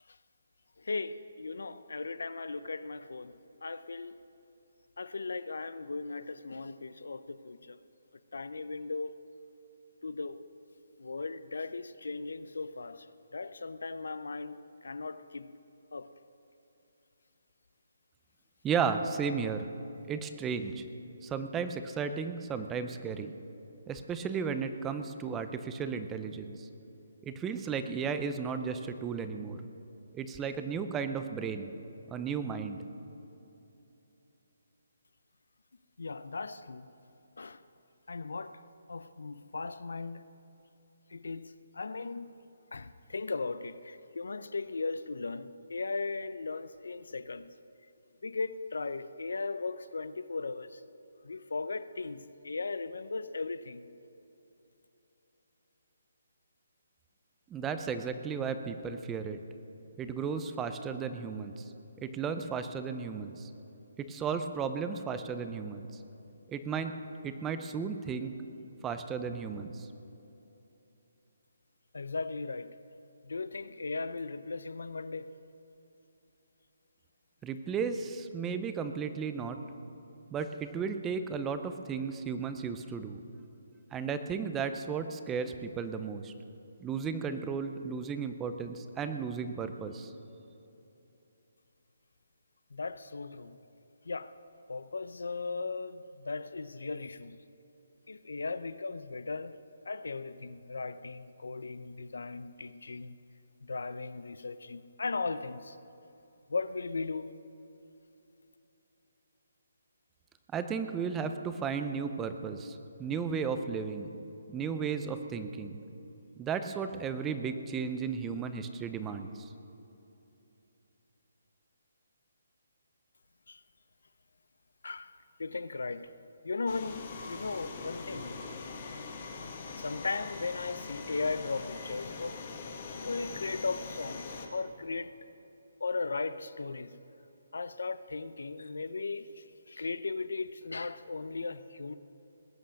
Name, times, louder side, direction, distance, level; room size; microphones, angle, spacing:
voice 1, 0.8-4.2 5.0-7.8 8.3-9.2 10.0-10.4 11.0-13.1 13.3-15.5 15.9-16.1 36.0-36.9 37.4-37.6 38.1-38.6 38.9-40.3 41.1-42.3 42.7-47.5 48.2-50.8 51.2-53.9 71.9-72.7 73.2-75.4 92.7-93.6 94.0-94.4 94.7-97.4 98.1-99.6 99.9-103.2 103.6-105.8 106.5-107.4 123.5-123.6 124.8-125.1 125.4-126.1 126.4-128.4 129.7-132.4 133.0-135.2 135.8-137.0 137.5-141.9, left 3 dB, 90° left, 0.6 m, -37 dB
voice 2, 18.6-19.7 20.1-20.8 21.2-23.3 23.9-26.7 27.2-29.6 30.1-31.7 32.1-32.8 57.5-59.4 60.0-61.6 62.0-63.5 64.0-65.9 66.5-66.9 67.2-68.3 68.8-69.9 77.4-79.6 80.3-83.2 83.9-86.3 86.8-90.1 110.5-114.1 114.5-115.8 116.4-119.5, right 6 dB, 10° right, 0.5 m, -34 dB
sound 1, 126.7-134.5, left 4 dB, 35° left, 1.4 m, -42 dB
20.0 x 9.1 x 6.4 m
hypercardioid pair, 170°, 0 cm